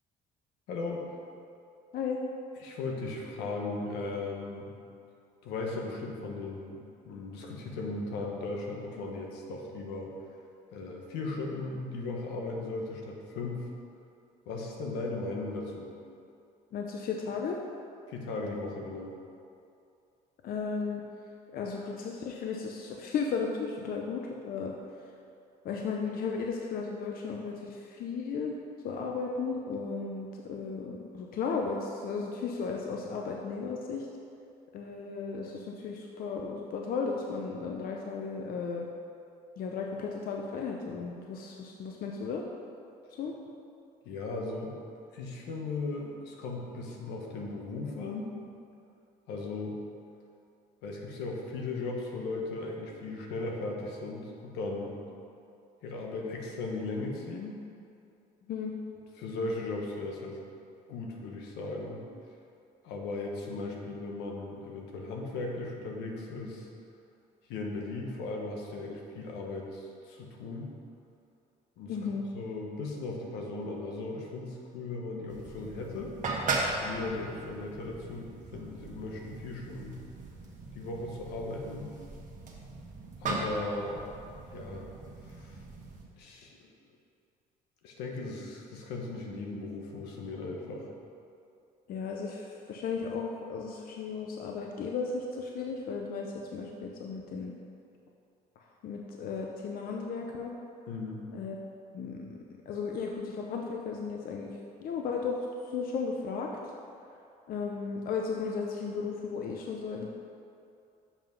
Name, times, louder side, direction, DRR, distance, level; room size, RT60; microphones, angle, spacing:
voice 1, 0.7-1.0 2.6-4.7 5.4-10.1 10.7-13.7 14.4-15.9 18.1-19.2 44.0-44.7 45.1-48.3 49.3-49.8 50.8-55.0 55.8-57.6 59.1-60.4 60.9-62.0 62.8-66.7 67.5-70.7 71.8-76.2 76.8-80.0 80.7-81.9 83.2-84.0 84.5-84.9 85.3-85.6 86.2-86.7 87.8-90.9 100.9-101.2, left 3 dB, 90° left, 0 dB, 1.3 m, -37 dB
voice 2, 16.7-17.6 20.4-21.0 21.5-24.7 25.6-28.5 28.8-34.1 34.7-38.9 39.6-42.4 43.1-43.4 58.5-58.7 71.9-72.2 91.9-97.5 98.8-100.5 101.3-101.6 101.9-102.4 102.7-104.5 104.8-105.4 105.7-106.7 107.5-110.1, left 5 dB, 60° left, 0 dB, 0.7 m, -35 dB
sound 1, 75.3-86.0, right 3 dB, 50° right, 1.4 m, -38 dB
7.2 x 5.8 x 5.3 m, 2.5 s
cardioid pair, 110°, 17 cm